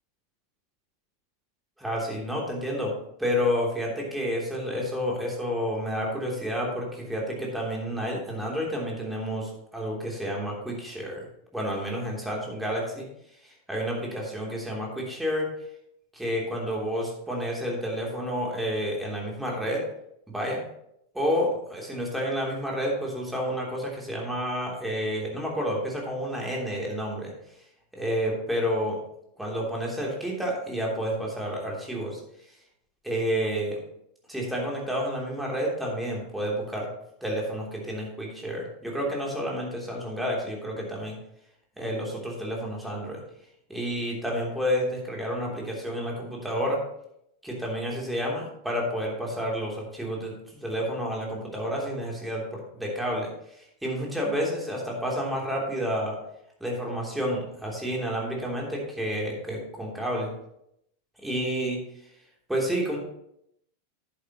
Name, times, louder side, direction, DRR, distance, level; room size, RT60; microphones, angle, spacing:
voice 1, 1.8-2.9 3.2-11.3 11.5-13.1 13.4-15.5 16.1-19.8 20.3-20.6 21.1-27.3 27.9-29.0 29.4-32.2 33.0-33.8 34.3-36.9 37.2-41.2 41.8-43.2 43.7-46.8 47.4-56.2 56.6-60.3 61.2-61.8 62.5-63.0, equal, 5° right, -2 dB, 3.2 m, -30 dB
10.5 x 8.9 x 3.1 m, 0.77 s
figure-of-eight pair, 90°, 0 cm